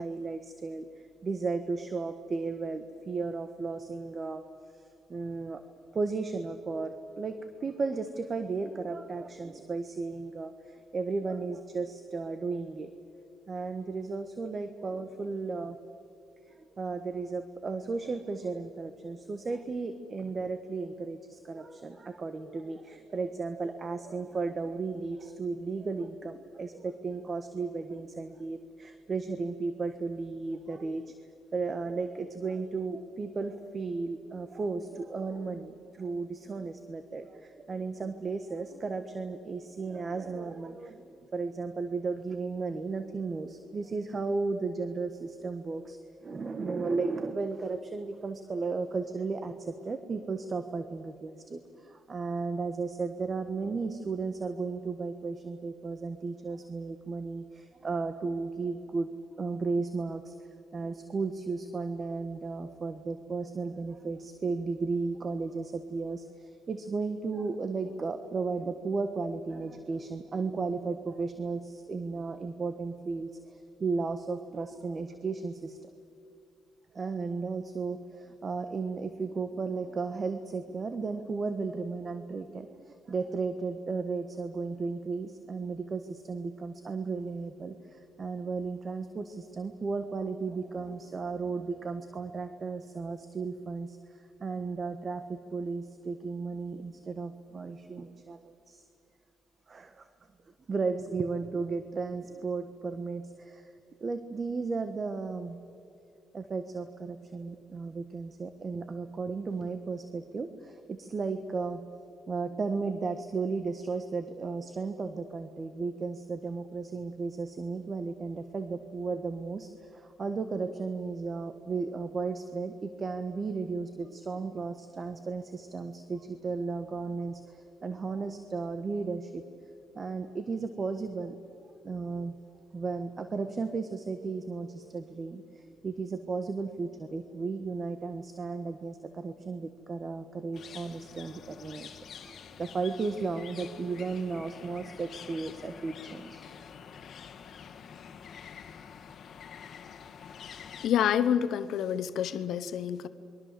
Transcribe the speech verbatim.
lifestyle, desire to show off their wealth, fear of losing uh, mm, position or power. Like people justify their corrupt actions by saying uh, everyone is just uh, doing it. And there is also like powerful. Uh, uh, there is a, a social pressure and corruption. Society indirectly encourages corruption, according to me. For example, asking for dowry leads to illegal income, expecting costly weddings and gifts, pressuring people to leave the rich. Uh, like it's going to people feel uh, forced to earn money through dishonest method, and in some places corruption is seen as normal. For example, without giving money nothing moves. This is how the general system works. You know, like when corruption becomes cul- culturally accepted, people stop fighting against it. And as I said, there are many students are going to buy question papers, and teachers make money uh, to give good uh, grace marks. And schools use fund and uh, for their personal benefits. Fake degree colleges appears. It's going to uh, like uh, provide the poor quality in education, unqualified professionals in uh, important fields, loss of trust in education system. And also uh, in if we go for like a health sector, then poor will remain untreated, death rated uh, rates are going to increase, and medical system becomes unreliable. And while in transport system, poor quality becomes uh, road becomes contractors uh, steal funds, and uh, traffic police taking money instead of uh, issuing challenge, bribes given to get transport permits. Like these are the um, effects of corruption, uh, we can say. And according to my perspective, it's like uh, uh, termite that slowly destroys the uh, strength of the country. It weakens the democracy, increases inequality, and affect the poor the most. Although corruption is uh, wi- uh, widespread, it can be reduced with strong laws, transparent systems, digital uh, governance, and honest uh, leadership. And it is a possible uh, when a corruption-free society is not just a dream. It is a possible future if we unite and stand against the corruption with cour- uh, courage, honesty, and determination. The fight is long, but even now, small steps creates a huge change. Yeah, I want to conclude our discussion by saying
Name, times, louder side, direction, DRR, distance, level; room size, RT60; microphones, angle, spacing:
voice 1, 0.0-4.4 5.1-5.6 5.9-12.9 13.5-15.8 16.6-31.1 31.5-59.1 59.4-60.3 60.7-75.9 76.9-98.8 99.7-100.1 100.7-103.7 104.0-105.6 106.3-111.8 112.3-129.4 129.9-131.4 131.8-132.3 132.7-146.4, right 4 dB, 40° right, 9 dB, 1.4 m, -34 dB
sound 1, 140.5-150.9, left 7 dB, 60° left, 1.7 m, -47 dB
voice 2, 150.8-153.1, left 9 dB, 75° left, 13 dB, 1.1 m, -28 dB
28.0 x 22.5 x 7.7 m, 2.5 s
cardioid pair, 90°, 0 cm